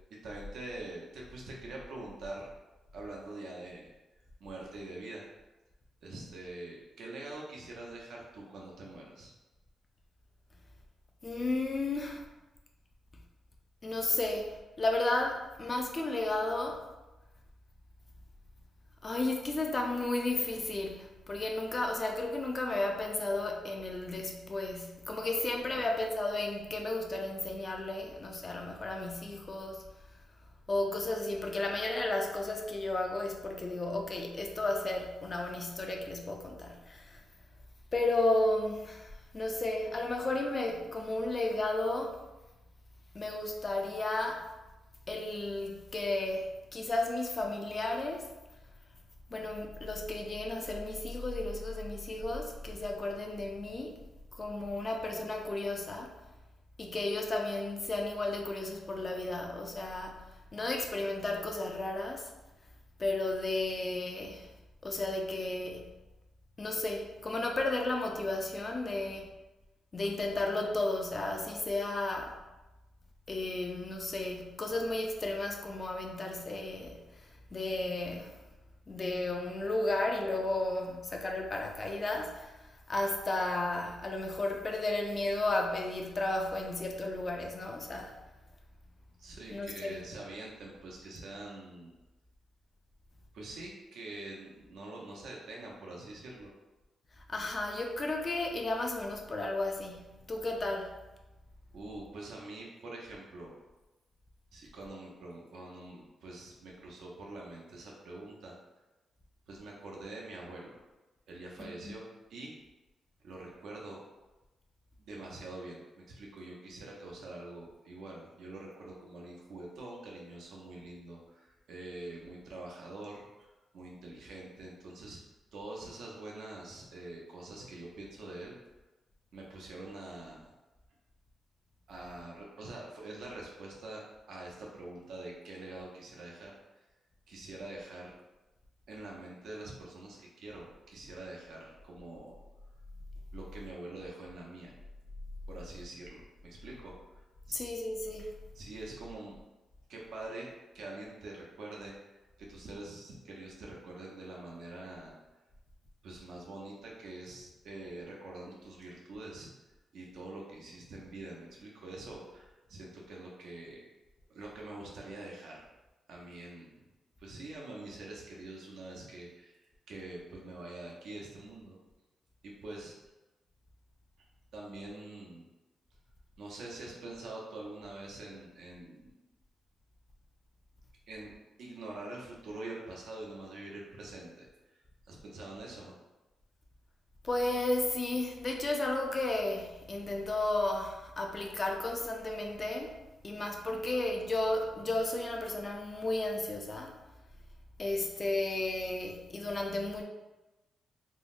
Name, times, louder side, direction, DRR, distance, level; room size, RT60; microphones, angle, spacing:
voice 1, 0.2-2.5 2.9-3.9 4.4-5.3 6.0-9.3 25.7-25.8 69.1-69.2 89.2-91.9 93.3-96.5 101.7-103.5 104.5-108.6 109.5-110.8 111.3-112.5 113.2-114.0 115.0-123.5 123.7-125.2 125.5-128.6 129.3-130.5 131.9-136.5 137.3-138.1 138.9-142.4 143.3-144.7 145.5-147.2 147.5-147.6 148.5-149.4 149.9-152.0 152.4-155.2 156.0-159.5 159.9-163.9 164.3-165.7 166.1-166.8 167.2-169.5 169.9-171.8 172.4-172.9 174.5-175.5 176.4-179.2 181.1-181.3 181.6-184.5 185.0-185.9, right 2 dB, 80° right, -2 dB, 0.6 m, -45 dB
voice 2, 11.2-12.2 13.8-16.8 19.0-29.8 30.7-37.2 37.9-42.2 43.1-44.5 45.1-48.3 49.3-53.9 54.4-56.2 56.8-62.3 63.0-64.5 64.8-65.9 66.6-69.3 69.9-72.3 73.3-77.2 77.5-78.3 78.9-82.5 82.9-88.2 89.5-90.0 97.3-100.9 111.6-112.0 147.5-148.3 187.2-193.0 193.2-196.9 197.8-200.0, left 2 dB, 30° left, 2 dB, 0.4 m, -33 dB
3.7 x 2.0 x 2.4 m, 1.1 s
cardioid pair, 115°, 0 cm